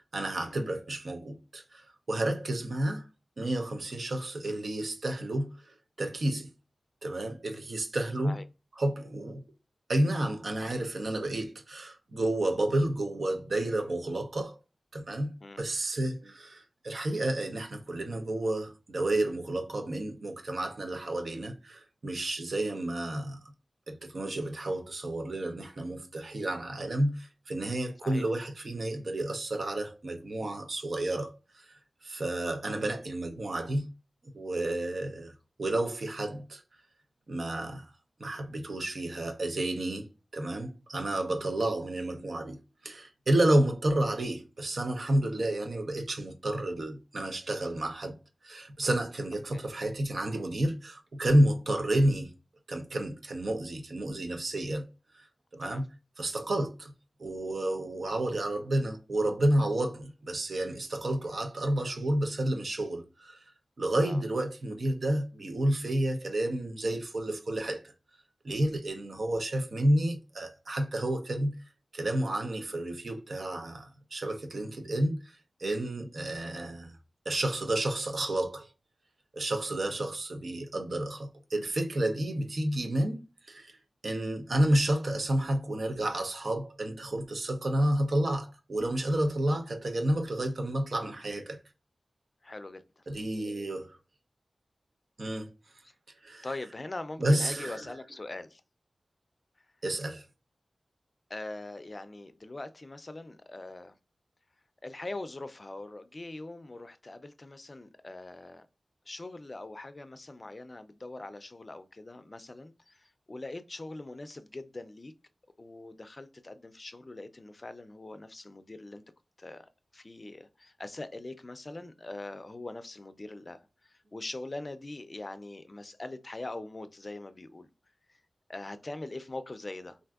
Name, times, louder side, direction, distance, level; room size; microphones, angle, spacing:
voice 1, 0.0-3.0 3.4-6.5 7.0-8.4 8.8-9.4 9.9-14.6 14.9-23.4 23.9-31.7 32.0-33.9 34.3-35.3 35.6-36.6 37.3-37.9 38.2-42.6 42.8-48.2 48.4-52.3 52.7-54.8 55.1-55.3 55.5-55.8 56.2-56.9 57.2-63.5 63.8-67.9 68.4-71.5 71.9-75.3 75.6-76.9 77.3-78.7 79.3-83.8 84.0-91.6 93.1-94.0 95.2-95.5 96.2-96.5 97.2-97.9 99.8-100.3, right 1 dB, 65° right, 0.6 m, -30 dB
voice 2, 92.4-93.0 95.8-95.9 96.4-98.6 101.3-103.9 104.8-108.7 109.1-115.1 115.6-119.0 119.4-119.7 119.9-127.7 128.1-128.2 128.5-130.0, left 2 dB, 40° left, 0.4 m, -42 dB
3.5 x 2.5 x 2.3 m
wide cardioid pair, 65°, 0 cm